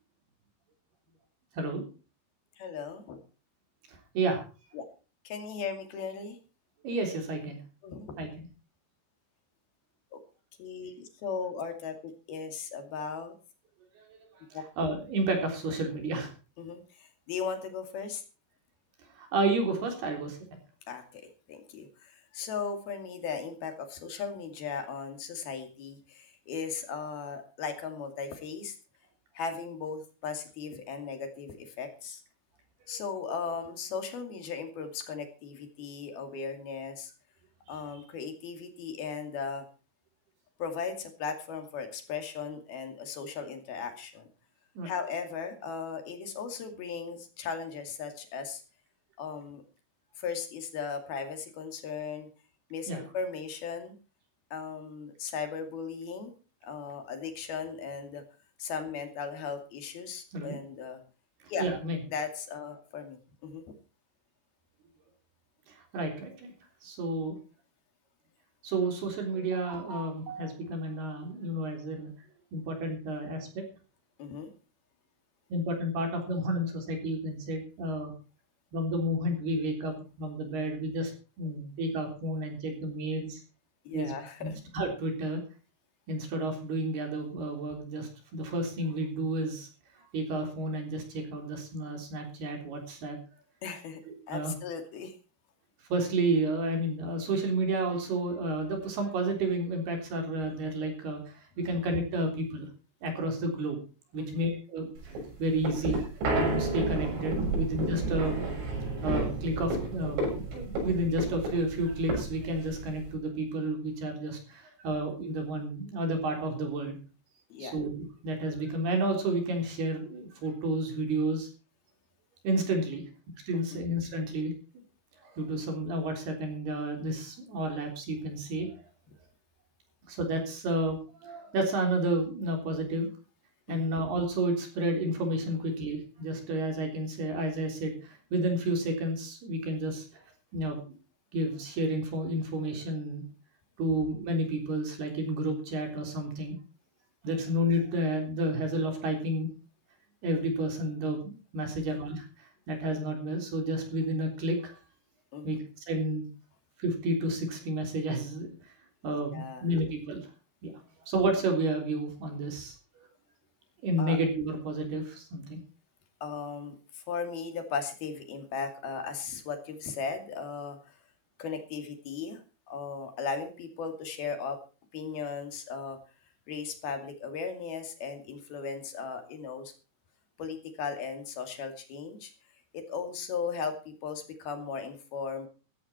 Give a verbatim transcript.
Hello. Hello. Yeah. Yeah. Can you hear me clearly? Yes, yes, I can. I Mhm. can. Okay. So our topic is about. Uh, impact of social media. Mhm. Do you want to go first? Uh, you go first. I'll go second. Okay. Thank you. So for me, the impact of social media on society is uh like a multi-phased, having both positive and negative effects. So, um, social media improves connectivity, awareness, um, creativity, and uh, provides a platform for expression and a social interaction. Right. However, uh, it is also brings challenges such as um, first is the privacy concern, Yeah. misinformation, um, cyberbullying, uh, addiction, and some mental health issues. Right. And uh, yeah, Yeah. Many. that's uh, for me. Mhm. Right. Right. Right. So, so social media um, has become an uh, you know as an important uh, aspect, Mm-hmm. important part of the modern society. You can say uh, from the moment we wake up from the bed, we just mm, take our phone and check the mails, Facebook, Yeah. Insta, Twitter, instead of doing the other uh, work. Just the first thing we do is take our phone and just check out the sna- Snapchat, WhatsApp. uh, Absolutely. Firstly, uh, I mean, uh, social media also, uh, the some positive im- impacts are uh, there, like uh, we can connect uh, people across the globe, which made Mm-hmm. it uh, very easy to stay connected within just a, a click of uh, within just a few, few clicks. We can just connect to the people which are just uh, in the one other part of the world. Yeah. So that has become, and also we can share photos, videos instantly, inst- Mm-hmm. instantly due to some uh, WhatsApp and uh, this all apps, you can say. So that's uh, that's another uh, positive. And uh, Mm-hmm. also it spread information quickly, just uh, as I can say, as I said, within few seconds we can just you know give share info information to many peoples, like in group chat or something. There's no need uh, the hassle of typing every person the message and all. That has not been, so just within a click we Mm-hmm. can send fifty to sixty messages uh, Yeah. many people. Yeah. So what's your view view on this, in Uh, negative or positive something? um, for me, the positive impact, uh, as what you've said, uh, connectivity, uh, allowing people to share op- opinions, uh, raise public awareness, and influence, uh, you know, s- political and social change. It also help people become more informed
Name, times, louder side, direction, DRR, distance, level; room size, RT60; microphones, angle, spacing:
voice 1, 2.6-3.2 4.7-4.8 5.2-6.4 7.8-8.2 10.1-10.2 10.6-13.3 14.5-14.6 16.6-18.2 20.9-21.2 21.5-28.8 29.3-32.2 32.9-37.1 37.7-39.7 40.6-44.3 44.8-48.6 49.2-49.6 50.2-52.3 52.7-54.0 54.5-56.3 56.6-58.2 58.6-61.0 61.5-61.7 62.1-63.7 74.2-74.5 83.9-84.6 93.6-94.0 94.3-95.2 104.2-104.5 117.5-117.8 123.5-123.8 133.7-133.9 155.3-155.6 159.3-159.8 164.0-164.2 166.2-170.8 171.4-172.4 172.7-174.6 174.9-176.0 176.5-179.7 180.4-182.3 182.7-185.5, left 5 dB, 55° left, 6 dB, 3.9 m, -37 dB
voice 2, 6.8-7.6 8.2-8.5 14.0-14.3 14.5-16.3 19.2-20.4 44.8-44.9 52.9-53.1 60.3-60.6 61.6-62.0 65.7-66.5 66.8-67.4 68.6-72.1 72.5-73.7 75.5-78.1 78.7-81.1 81.4-83.4 83.9-84.1 84.4-85.4 86.1-89.7 90.1-93.2 94.1-94.5 95.9-102.7 103.0-103.8 104.1-105.1 105.4-108.5 109.0-117.0 117.6-121.5 122.4-123.0 123.5-124.5 125.2-128.7 130.1-133.1 133.7-140.2 140.5-140.8 141.3-143.2 143.8-146.6 147.2-149.5 150.2-154.8 155.4-155.6 155.9-156.3 156.8-158.7 159.0-160.2 160.6-160.7 161.1-162.8 163.8-165.6, right 1 dB, 55° right, 4 dB, 5.2 m, -31 dB
sound 1, 105.0-113.1, right 2 dB, 70° right, 9.5 m, -31 dB
15.0 x 14.5 x 4.4 m, 0.35 s
omnidirectional pair, 6.0 m